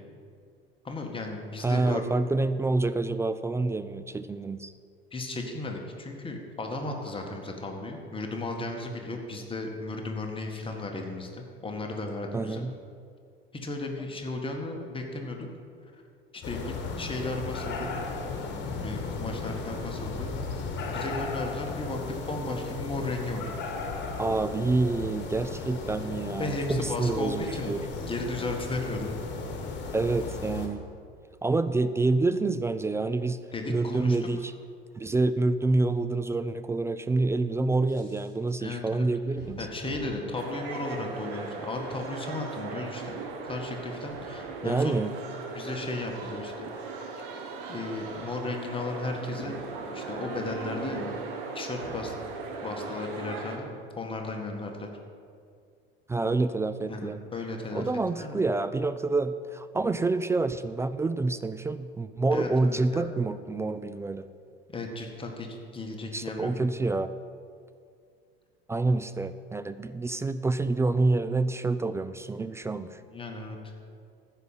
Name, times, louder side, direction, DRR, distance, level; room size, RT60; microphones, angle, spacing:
voice 1, 0.8-2.0 5.1-12.6 13.6-15.5 16.3-17.9 18.8-20.3 20.9-23.4 26.4-27.8 28.1-29.2 33.5-34.3 38.6-39.1 39.6-43.2 43.4-45.0 45.5-46.7 47.7-49.6 49.9-51.0 51.5-52.1 52.6-54.9 56.9-58.4 62.3-63.1 64.7-66.5 73.1-73.6, left 2 dB, 15° left, 2 dB, 1.8 m, -35 dB
voice 2, 1.6-4.7 12.3-12.7 24.2-27.9 29.9-30.8 31.4-33.4 33.7-34.5 35.0-39.7 44.6-45.1 56.1-57.2 57.7-64.3 66.1-67.1 68.7-73.0, right 3 dB, 10° right, 11 dB, 0.3 m, -27 dB
sound 1, 16.4-30.7, left 4 dB, 35° left, 2.0 m, -35 dB
sound 2, 37.9-38.6 39.3-40.2 40.9-41.9 42.9-44.4 45.5-46.5 48.0-48.4 49.2-51.3 51.8-52.9, right 1 dB, 85° right, 3.7 m, -44 dB
sound 3, 40.3-53.6, right 4 dB, 60° right, 1.7 m, -38 dB
14.5 x 5.7 x 7.8 m, 2.2 s
figure-of-eight pair, 70°, 30 cm